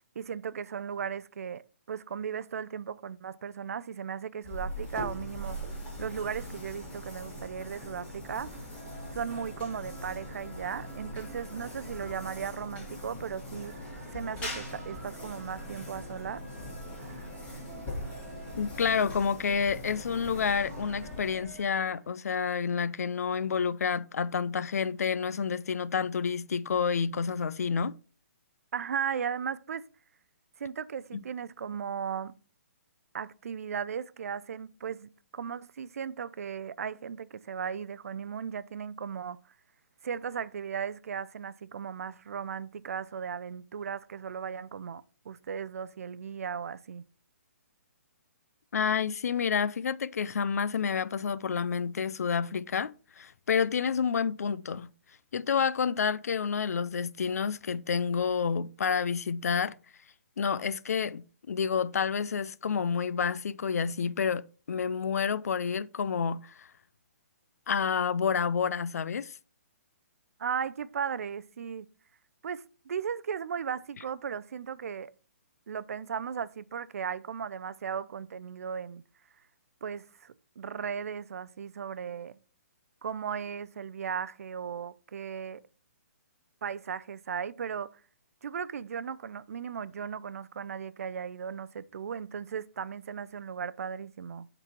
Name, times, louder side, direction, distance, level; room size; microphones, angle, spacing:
voice 1, 0.2-5.6 6.0-8.6 9.1-13.8 14.1-16.4 28.7-29.8 30.6-32.3 33.1-39.4 40.0-47.0 70.4-71.9 72.4-75.1 75.7-79.0 79.8-82.4 83.0-85.6 86.6-88.0 88.4-94.5, right 7 dB, 70° right, 0.5 m, -36 dB
sound 1, 4.4-21.8, equal, 15° left, 2.4 m, -41 dB
sound 2, 8.7-22.7, right 3 dB, 35° right, 1.6 m, -53 dB
voice 2, 18.6-27.9 48.7-54.9 55.3-59.8 60.4-64.4 64.7-66.7 67.7-69.3, left 6 dB, 80° left, 0.4 m, -29 dB
8.0 x 4.0 x 4.3 m
hypercardioid pair, 165°, 8 cm